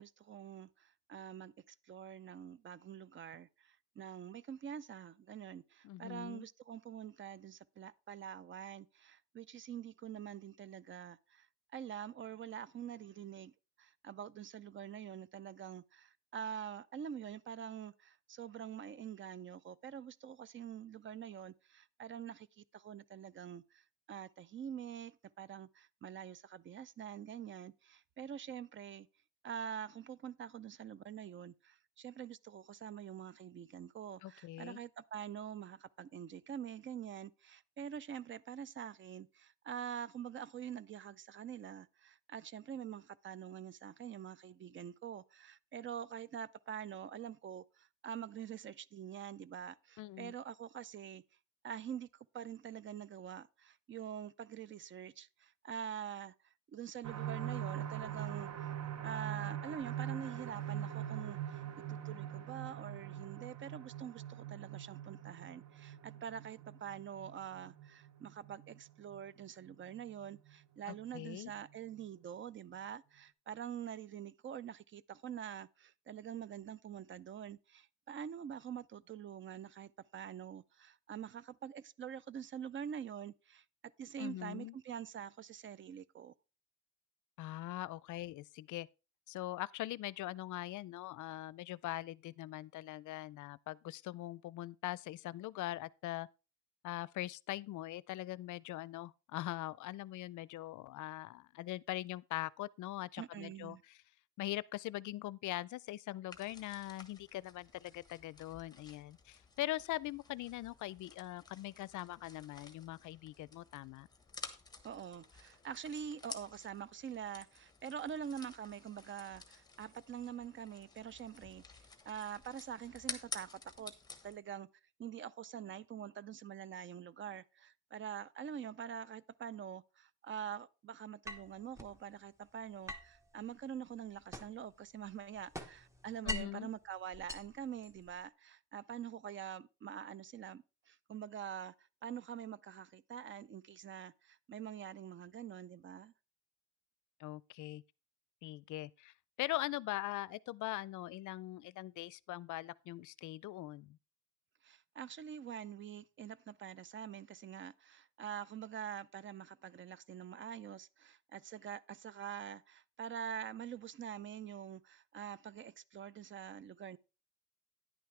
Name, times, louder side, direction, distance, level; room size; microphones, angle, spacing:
voice 1, 0.0-11.5 11.7-13.5 13.8-23.8 24.1-29.1 29.4-51.2 51.6-56.3 56.7-58.7 59.0-61.6 61.9-83.6 84.0-86.3 103.2-103.8 114.8-123.9 124.2-124.7 125.0-141.7 142.0-146.1 154.6-167.0, right 9 dB, 40° right, 0.4 m, -46 dB
voice 2, 5.8-6.5 34.2-34.8 50.0-50.3 71.1-71.5 84.2-84.8 87.4-88.9 89.3-96.3 96.8-104.0 104.4-114.1 136.2-136.7 147.2-147.8 148.4-154.0, left 16 dB, 75° left, 0.4 m, -42 dB
sound 1, 57.0-70.5 71.0-71.1 71.5-71.6, right 10 dB, 60° right, 0.9 m, -43 dB
Small branches sticks snapping rustling, 106.3-124.4, left 3 dB, 15° left, 1.2 m, -52 dB
sound 2, 131.3-132.0 132.9-134.7 135.1-136.7 137.1-138.2, left 1 dB, 10° right, 0.9 m, -44 dB
10.5 x 9.3 x 3.2 m
cardioid pair, 155°, 30 cm